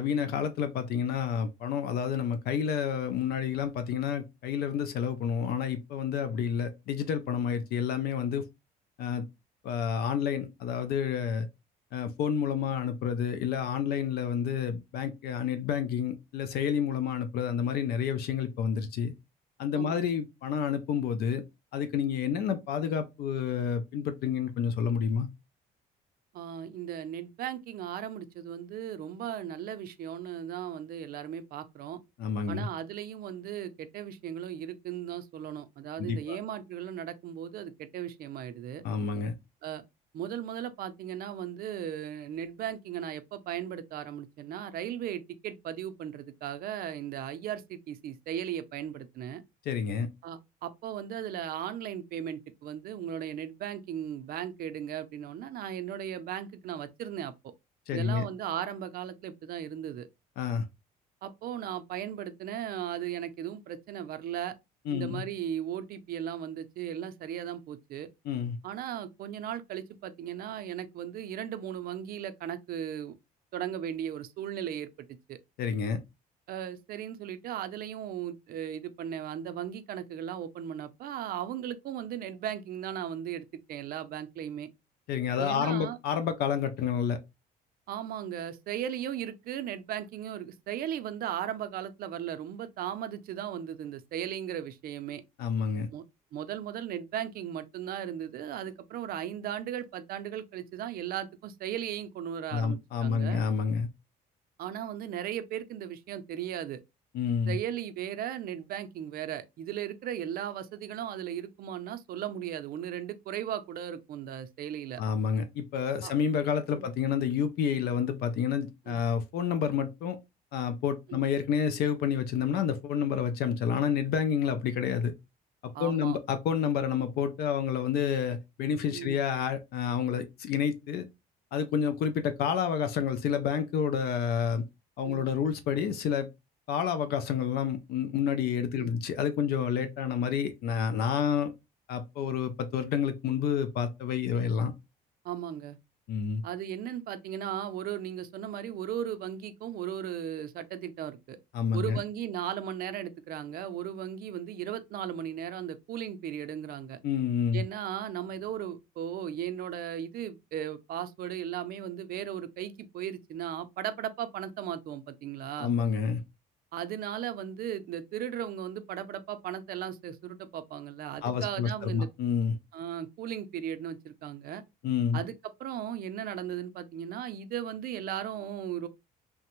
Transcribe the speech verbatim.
நவீன காலத்தில பார்த்தீங்கன்னா, பணம் அதாவது நம்ம கையில முன்னாடிலாம் பார்த்தீங்கன்னா, கையில இருந்து செலவு பண்ணுவோம். ஆனா, இப்ப வந்து அப்படி இல்ல. டிஜிட்டல் பணம் ஆயிருச்சு. எல்லாமே வந்து அ ப ஆன்லைன் அதாவது அ ஃபோன் மூலமா அனுப்புறது, இல்ல ஆன்லைன்ல வந்து பேங்க் நெட் பேங்கிங், இல்ல செயலி மூலமா அனுப்புறது, அந்த மாரி நெறைய விஷயங்கள் இப்ப வந்துருச்சு. அந்த ஆமா. மாதிரி பணம் அனுப்பும்போது, அதுக்கு நீங்க என்னென்ன பாதுகாப்பு பின்பற்றீங்கன்னு கொஞ்சம் சொல்ல முடியுமா? ஆ இந்த நெட் பேங்கிங் ஆரம்பிச்சது வந்து ரொம்ப நல்ல விஷயம்னு தான் வந்து எல்லாருமே பார்க்குறோம். ஆமாங்க. ஆனா, அதுலயும் வந்து கெட்ட விஷயங்களும் இருக்குன்னு தான் சொல்லணும். அதாவது இந்த கண்டிப்பா. ஏமாற்றுகள்லாம் நடக்கும்போது அது கெட்ட விஷயமாயிடுது. ஆமாங்க. அ முதல் முதல்ல பார்த்தீங்கன்னா வந்து நெட் பேங்கிங்க நான் எப்ப பயன்படுத்த ஆரம்பிச்சேன்னா, ரயில்வே டிக்கெட் பதிவு பண்றதுக்காக இந்த ஐஆர்சிடிசி செயலிய பயன்படுத்தினேன். சரிங்க. அ அப்போ வந்து அதில ஆன்லைன் பேமெண்ட்டுக்கு வந்து உங்களுடைய நெட் பேங்கிங் பேங்க் எடுங்க அப்டின்னோனே, நான் என்னுடைய பேங்க்குக்கு நான் வச்சிருந்தேன் அப்போ. சரிங்க. இதெல்லாம் வந்து ஆரம்ப காலத்தில இப்டிதான் இருந்தது. ஆ. அப்போ நான் பயன்படுத்தினேன். அது எனக்கு எதுவும் பிரச்சனை வரல. இந்த ம். மாரி ஓடிபி எல்லாம் வந்துச்சு. எல்லாம் சரியா தான் போச்சு. ம். ஆனா கொஞ்ச நாள் கழிச்சு பார்த்தீங்கன்னா, எனக்கு வந்து இரண்டு, மூன்று வங்கியில கணக்கு தொடங்க வேண்டிய ஒரு சூழ்நிலை ஏற்பட்டுச்சு. சரிங்க. அ சரின்னு சொல்லிட்டு அதுலயும் அ இது பண்ணேன். அந்த வங்கி கணக்குகள்லாம் ஓப்பன் பண்ணப்ப, அவங்களுக்கும் வந்து நெட் பேங்கிங் தான் நான் வந்து எடுத்துக்கிட்டேன் எல்லா பேங்க்லயுமே. சரிங்க. அதாவது ஏன்னா ஆரம்ப ஆரம்ப காலகட்டங்கள்ல. ஆமாங்க. செயலியும் இருக்கு, நெட் பேங்கிங்கும் இருக்கு. செயலி வந்து ஆரம்ப காலத்துல வரல. ரொம்ப தாமதிச்சு தான் வந்தது இந்த செயலிங்கிற விஷயமே. ஆமாங்க. மொ முதல் முதல் நெட் பேங்கிங் மட்டும் தான் இருந்தது. அதுக்கப்புறம் ஒரு ஐந்து ஆண்டுகள், பத்து ஆண்டுகள் கழிச்சு தான் எல்லாத்துக்கும் செயலியையும் கொண்டு வர ஆம். ஆரம்பிச்சுட்டாங்க. ஆமாங்க, ஆமாங்க. ஆனா வந்து நெறைய பேருக்கு இந்த விஷயம் தெரியாது. ம். செயலி வேற, நெட் பேங்கிங் வேற. இதுல இருக்கிற எல்லா வசதிகளும் அதுல இருக்குமான்னா சொல்ல முடியாது. ஒன்று, இரண்டு குறைவா கூட இருக்கும் இந்த செயலியில. ஆமாங்க. இப்ப அ சமீப காலத்துல ம், பார்த்தீங்கன்னா, இந்த யுபிஐல வந்து பார்த்தீங்கன்னா, அ ம், ஃபோன் நம்பர் மட்டும் அ போட் ம். நம்ம ஏற்கனவே சேவ் பண்ணி வச்சிருந்தோம்னா, அந்த ஃபோன் நம்பர வச்சு அனுப்பிச்சிடலாம். ஆனா நெட் பேங்கிங்ல அப்படி கிடையாது. அக்கவுண்ட் ஆமா. நம்ப அக்கவுண்ட் நம்பர நம்ம போட்டு அவங்கள வந்து ம், பெனிஃபிஷரியா ஆட் அ அவங்கள இணைத்து, அது கொஞ்சம் குறிப்பிட்ட கால அவகாசங்கள் சில பேங்க்கோட ம். அவங்களோட ரூல்ஸ் படி சில கால அவகாசங்கள்லாம் முன் முன்னாடி எடுத்துக்கிட்டுச்சு. அது கொஞ்சம் லேட் ஆன மாரி நான் நான் அப்போ ஒரு பத்து வருடங்களுக்கு முன்பு பார்த்தவை இவையெல்லாம். ஆமாங்க. ம். அது என்னன்னு பார்த்தீங்கன்னா, ஒரு நீங்க சொன்ன மாரி ஒரு ஒரு வங்கிக்கும் ஒரு ஒரு சட்டதிட்டம் இருக்கு. ஒரு ஆமாங்க. வங்கி நான்கு மணி நேரம் எடுத்துக்கிறாங்க. ஒரு வங்கி வந்து இருபத்தி நான்கு மணி நேரம் அந்த கூலிங் பீரியடுங்கிறாங்க. ம், ம். ஏன்னா, நம்ம ஏதோ ஒரு இப்போ என்னோட இது அ பாஸ்வேர்டு எல்லாமே வந்து வேற ஒரு கைக்கு போயிருச்சுன்னா, படபடப்பா பணத்த மாத்துவோம் பார்த்தீங்களா? ஆமாங்க. அதனால வந்து இந்த திருடுறவங்க வந்து படபடப்பா பணத்த எல்லாம் சு சுருட்ட பார்ப்பாங்கல்ல. அதுக்காக அவசர தான் அவங்க அவசரமா. இந்த ம், ஆ கூலிங் பீரியட்ன்னு வச்சிருக்காங்க. ம். அதுக்கப்புறம் என்ன நடந்ததுன்னு பார்த்தீங்கன்னா, இத வந்து எல்லாரும்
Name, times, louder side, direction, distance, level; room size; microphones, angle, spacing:
voice 1, 0.0-8.4 9.0-9.3 9.6-11.5 11.9-19.1 19.6-21.4 21.7-25.3 32.2-32.7 36.0-36.4 38.8-39.3 49.7-50.1 57.9-58.2 60.4-60.6 64.9-65.2 68.3-68.6 75.6-76.0 85.1-87.2 95.4-95.9 102.5-103.9 107.1-107.6 115.0-120.2 120.5-125.1 125.6-131.1 131.5-134.6 135.0-136.3 136.7-141.5 141.9-144.7 146.1-146.4 151.5-152.0 157.0-157.6 165.6-166.2 171.2-172.5 174.8-175.2, left 7 dB, 65° left, 0.4 m, -29 dB
voice 2, 19.7-20.1 26.3-32.0 32.5-38.8 39.6-39.8 40.1-49.4 50.2-57.3 57.9-60.1 61.2-64.6 64.9-68.1 68.6-73.1 73.5-74.9 75.3-75.4 76.5-84.7 85.4-86.0 87.9-95.2 95.9-96.0 96.3-103.4 104.6-106.8 107.5-115.0 116.0-116.1 116.7-116.9 118.9-119.0 119.4-119.5 121.1-121.2 125.7-126.2 128.9-129.2 135.0-135.2 138.7-138.9 145.2-145.8 146.4-151.4 151.7-157.0 157.5-165.7 166.7-172.1 172.7-174.6 175.1-178.9, right 10 dB, 60° right, 0.5 m, -37 dB
3.2 x 2.1 x 2.9 m
cardioid pair, 110°, 17 cm